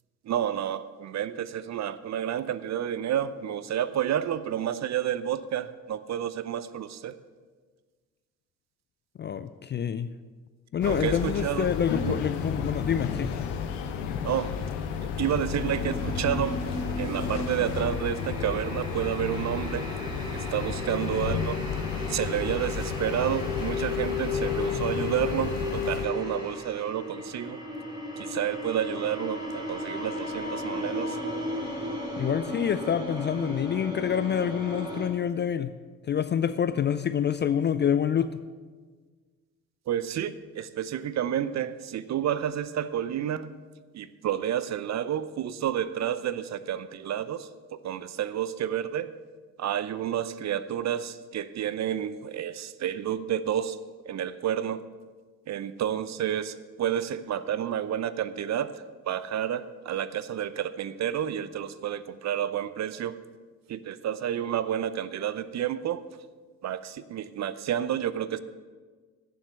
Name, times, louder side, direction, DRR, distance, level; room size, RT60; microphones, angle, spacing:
voice 1, 0.3-7.2 10.8-12.2 14.2-14.5 15.0-16.5 17.0-19.9 20.3-21.6 22.1-27.6 28.2-31.2 39.9-43.5 43.9-49.1 49.6-53.8 54.1-54.8 55.5-63.2 63.7-66.0 66.6-68.4, right 10 dB, 35° right, 15 dB, 0.7 m, -30 dB
voice 2, 9.2-10.1 10.7-13.3 32.2-35.7 36.1-38.4, left 8 dB, 25° left, 12 dB, 0.4 m, -27 dB
sound 1, 10.8-26.1, left 7 dB, 60° left, 1.3 m, -32 dB
sound 2, 15.5-35.1, left 2 dB, 10° right, 3.6 m, -35 dB
16.0 x 7.3 x 6.8 m, 1.4 s
figure-of-eight pair, 50°, 46 cm